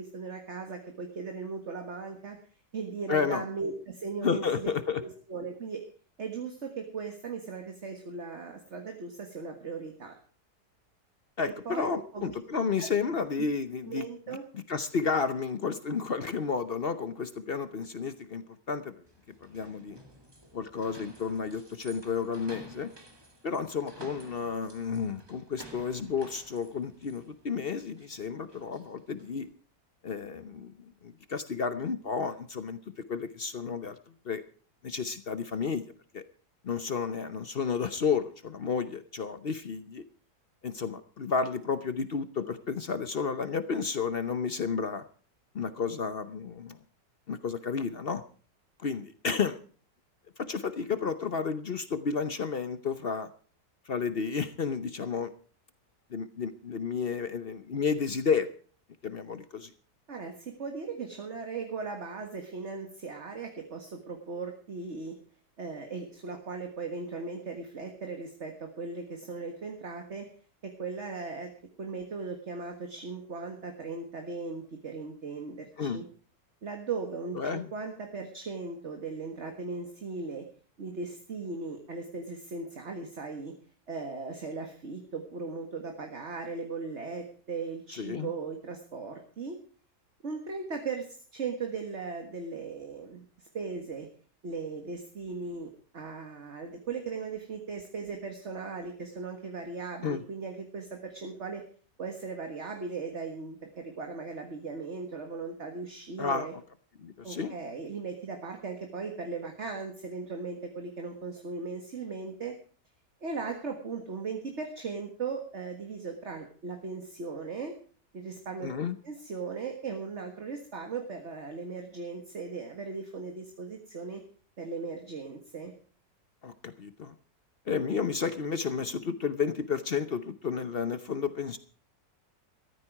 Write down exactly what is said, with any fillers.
nella casa che puoi chiedere il mutuo alla banca e dire: Eh, no. "Dammi sei mesi di manutenzione". Quindi è giusto che questa, mi sembra che sei sulla strada giusta, sia una priorità. E Ecco, poi però un po' appunto però mi sembra di di di di di castigarmi in questo in qualche modo, no, con questo piano pensionistico importante, perché parliamo di qualcosa intorno agli ottocento euro al mese, però insomma con mhmm, con questo esborso continuo tutti i mesi, mi sembra però a volte di ehm, di castigarmi un po', insomma, in tutte quelle che sono le altre necessità di famiglia, perché non sono nea non sono da solo, c'ho una moglie, c'ho dei figli e insomma privarli proprio di tutto per pensare solo alla mia pensione non mi sembra una cosa mhmm, una cosa carina, no, quindi faccio fatica però a trovare il giusto bilanciamento fra fra le di diciamo le le le mie le i miei desideri, chiamiamoli così. guara, si può dire che c'è una regola base finanziaria che posso proporti, ehm, e sulla quale puoi eventualmente riflettere rispetto a quelle che sono le tue entrate, è quella è quel metodo chiamato cinquanta trenta venti per Mh. intenderci, laddove un Cioè? cinquanta per cento delle entrate mensili li destini alle spese essenziali, sai, ehm, se hai l'affitto oppure un mutuo da pagare, le bollette, il Sì. cibo, i trasporti, un trenta per s cento del delle spese le destini a d quelle che vengono definite spese personali, che sono anche variabili, Mh. quindi anche questa percentuale può essere variabile dai perché riguarda magari l'abbigliamento, la volontà di Ah, ho uscire, capito, sì. okay, li metti da parte anche poi per le vacanze, eventualmente quelli che non consumi mensilmente, e l'altro appunto un venti per cento, ehm, diviso tra la pensione, il risparmio per la Mh-mh. pensione e un altro risparmio per le emergenze, de avere dei fondi a disposizione per le emergenze. Ho capito. Eh, mio mi sa che invece ho messo tutto il venti per cento tutto nel nel fondo pens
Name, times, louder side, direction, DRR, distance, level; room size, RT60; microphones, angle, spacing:
voice 1, 0.0-2.4 2.7-4.7 5.0-5.8 6.2-10.1 11.7-12.3 12.8-12.9 13.8-14.4 60.1-65.2 65.6-70.3 70.6-71.5 71.8-76.1 76.6-80.4 80.8-83.5 83.9-89.6 90.2-94.1 94.4-101.6 102.0-106.5 107.2-112.5 113.2-117.7 118.1-118.7 119.0-124.2 124.6-125.7, right 4 dB, 40° right, 3 dB, 1.9 m, -38 dB
voice 2, 3.1-3.4 4.2-5.0 11.4-19.0 19.4-20.0 20.5-22.9 23.4-29.5 30.0-32.8 33.1-34.0 34.2-34.4 34.8-35.9 36.1-36.2 36.6-40.0 40.6-45.0 45.5-46.8 47.3-48.2 48.8-49.6 50.4-53.3 53.9-55.3 56.1-58.5 59.0-59.7 75.8-76.0 77.3-77.7 87.9-88.3 100.0-100.2 106.2-106.5 107.0-107.5 118.6-118.9 126.4-127.1 127.7-131.6, left 5 dB, 50° left, 11 dB, 0.7 m, -32 dB
sound 1, 19.0-29.5, right 1 dB, 15° right, 2.0 m, -53 dB
14.5 x 13.0 x 4.7 m, 0.42 s
omnidirectional pair, 1.9 m